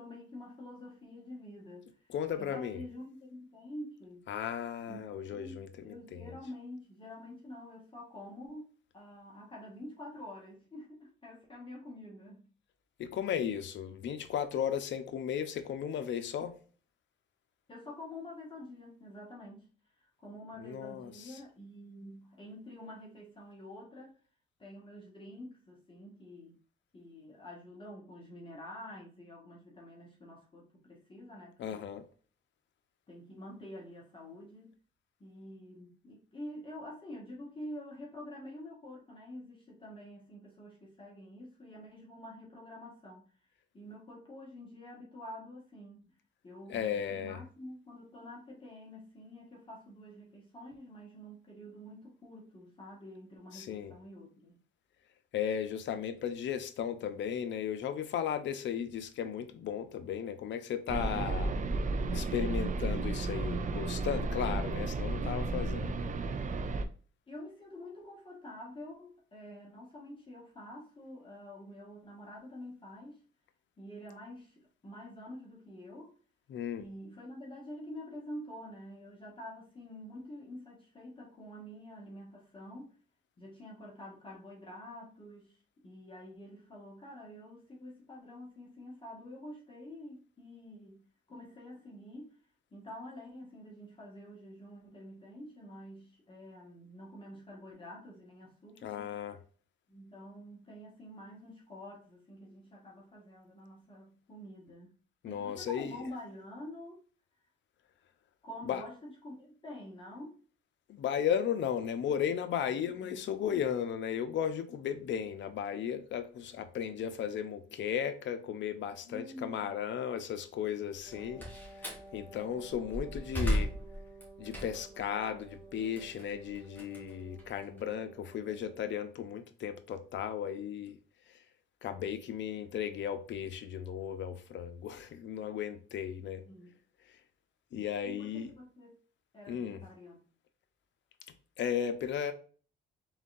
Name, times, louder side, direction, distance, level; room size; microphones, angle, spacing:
voice 1, 0.0-1.9 2.4-4.2 4.9-12.5 17.7-24.2 24.6-26.6 26.9-31.9 33.1-34.7 35.2-43.3 43.7-46.0 46.4-54.6 67.3-73.2 73.8-76.2 76.8-82.9 83.4-85.6 85.8-92.4 92.7-99.1 99.9-105.0 105.2-107.0 108.4-110.4 113.0-113.2 119.0-119.8 136.2-136.7 138.0-139.0 139.3-140.3, left 1 dB, 25° left, 1.7 m, -48 dB
voice 2, 2.1-2.8 4.3-6.3 13.0-16.6 20.6-21.4 31.6-32.0 46.7-47.4 53.5-53.9 55.3-61.5 62.1-66.1 76.5-76.8 98.8-99.4 105.2-105.9 108.7-108.8 110.9-121.5 121.8-123.7 124.4-131.0 131.3-131.4 131.8-136.4 137.7-138.5 139.5-139.8 141.6-142.3, left 8 dB, 70° left, 0.7 m, -35 dB
sound 1, 60.9-66.8, right 3 dB, 40° right, 0.6 m, -33 dB
Slam, 120.9-122.1 122.6-125.0 125.4-127.8, equal, 10° left, 2.1 m, -35 dB
Wind instrument woodwind instrument, 121.0-129.1, right 3 dB, 15° right, 2.0 m, -54 dB
4.1 x 3.9 x 2.6 m
cardioid pair, 90°, 20 cm